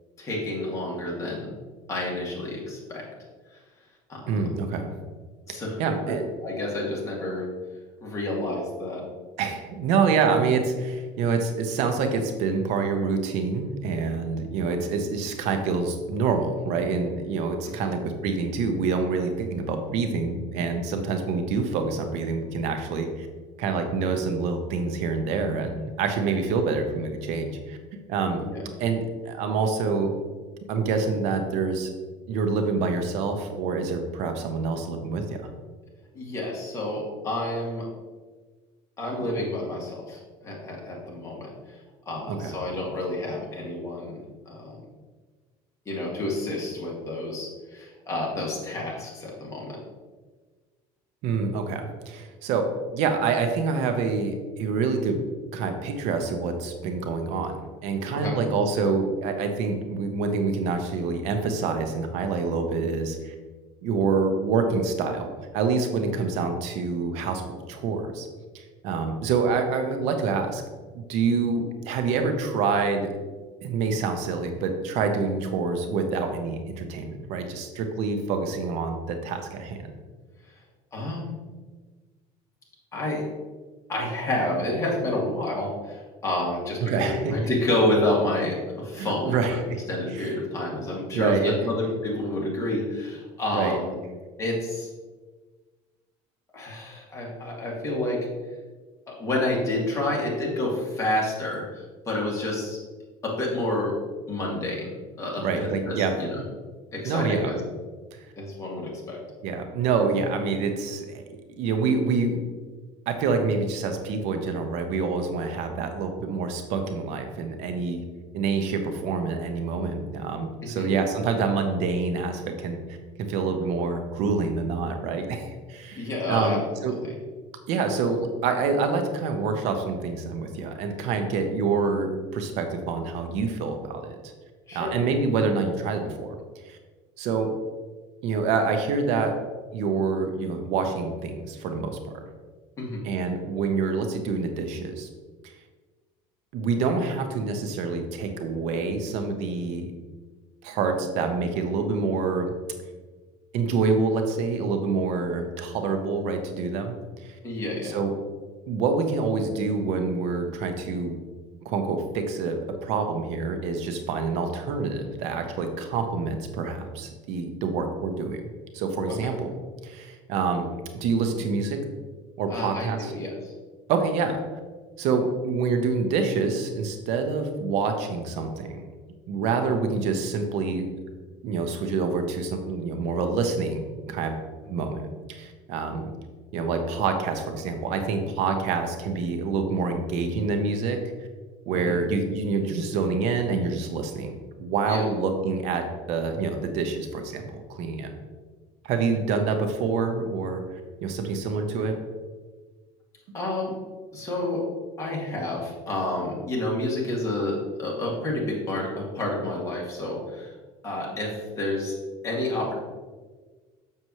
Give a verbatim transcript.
taking longer than I initially expect. Mm, Um, okay. so Yeah, it I guess I just never realized that. No, yeah, I mean, it's you know, it's it sounds like it's been part of your routine and, you know, it's it's it just kind of feels normal, right? And, you know, it's kinda like with breathing too. We don't really think about breathing, and sometimes when we do focus on breathing, we can actually kinda, like, notice some little things here and there and actually maybe feel better if we make a change. Um, Yeah. and I'm also I'm guessing that there's you're living by yourself, or is there perhaps someone else living with you? Yes, so I'm I'm living by myself at at at the moment. Uh, Okay. so I don't really have anyone, um, you know, to assist with those, uh, those tasks at the moment. Mm, okay. So yeah, I, I think I have a a really good kind of picture as to what's been going on, and kind of Okay. like also I, I think we, one thing we can actually emphasize and highlight a little bit is your working style, at least when it comes down to household chores. Um, so I, I would like to ask, do you have you ever tried? It may sound silly, but try doing chores without any entertainment, right? Just strictly focusing on the task at hand. Um, I I have. It has been a while, um, just because I'm Okay. trying to go without my phone for an Right. extended period of time, as I'm sure Right, that other people would agree. right. Um, it's I I I feel like, uh, when I did try, it did go faster, but it was just a bit more mundane, uh, Right, than like, as, yeah. you know, No, exciting yeah. as as one would expect. Yeah. No, yeah, I mean, it's eh, you know, we we I feel like maybe just as people in general, right, we always wanna have that little bit more spunk in life in any in any shape or form at any moment. Um, so, Mhm. yeah, sometimes that mundane aspect can can feel a little bit more grueling than not, right? Yeah, oh, Um, so absolutely. yeah, so I I I'd like to kind of workshop some things then with you and kind of get your perspective on how you feel about it, uh, Sure. and maybe whether or not you've tried it before. So, you know, I I hear that you're, you know, washing things for the most part, Mhm. and when you're, let's say, doing the dishes, we don't have to necessarily take away some of the parts that make it a little bit more enjoyable, let's say, a little bit more tolerable, right, to do them. Yeah, yeah. So, what we can always do when we're trying to, quote unquote, "fix a, a problem" here is just find an alternative that actually complements perhaps the the work we're doing. So, for Okay. example, um, do you listen to music or Uh, I do, podcasts? yes. Okay, yeah. So when you're doing dishes, instead of watching something, rather we can just simply, you know, switch it over to something, you know, more of a listening kind of moment. Um, you know, like podcasts, for example. I think podcasts can be a little more engaging than music, Mhm. where you you- you're just zoning in and you're just listening Yeah. while looking at the, you know, the dishes, for example, cleaning it. Have you done that before, or you know, something similar to it? Um, so I have, um, you know, music is a a, a pretty big part a part of my life. So, uh, if there's any opportunity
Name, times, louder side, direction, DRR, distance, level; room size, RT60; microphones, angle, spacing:
voice 1, 0.2-1.5 1.9-3.0 3.5-3.6 4.1-4.2 5.5-5.8 6.4-7.4 8.0-9.0 17.8-17.9 28.4-28.6 36.1-37.8 39.0-41.8 42.1-44.8 45.9-49.8 58.1-58.4 80.4-80.5 80.9-81.4 82.9-83.2 83.9-93.9 94.4-94.9 96.5-98.2 99.1-102.8 103.2-103.9 104.3-106.4 106.9-107.6 108.4-109.2 120.7-120.9 126.0-127.1 134.7-135.0 142.8-143.0 157.4-158.0 169.1-169.3 172.5-173.5 179.6-179.7 191.8-192.0 194.9-195.0 203.3-203.7 204.1-204.6 205.0-210.5 210.8-211.9 212.2-212.7, left 1 dB, 25° left, -3 dB, 2.2 m, -29 dB
voice 2, 4.3-4.9 5.5-6.2 9.4-23.3 23.6-27.8 28.1-28.5 28.8-30.2 30.7-31.9 32.3-35.4 42.3-42.5 51.2-55.2 55.5-63.3 63.8-68.3 68.5-70.6 71.1-73.1 73.6-79.9 86.8-87.4 89.0-89.8 90.1-90.3 91.1-91.7 93.5-93.8 105.4-106.5 107.0-107.5 108.1-108.2 109.4-111.2 111.6-112.4 113.1-118.0 118.3-122.8 123.2-127.0 127.7-134.3 134.7-136.4 136.6-136.8 137.2-137.5 138.2-139.4 139.7-142.0 143.0-145.1 145.4-145.5 146.5-149.9 150.6-152.5 153.5-156.9 157.2-157.4 157.8-158.1 158.7-161.1 161.6-168.4 168.7-169.6 169.8-171.8 172.4-173.1 173.9-174.4 175.0-178.9 179.3-180.9 181.4-186.1 186.5-191.0 191.7-198.1 198.8-202.0, right 4 dB, 70° right, 6 dB, 0.9 m, -27 dB
7.1 x 6.7 x 3.1 m, 1.4 s
cardioid pair, 125°, 12 cm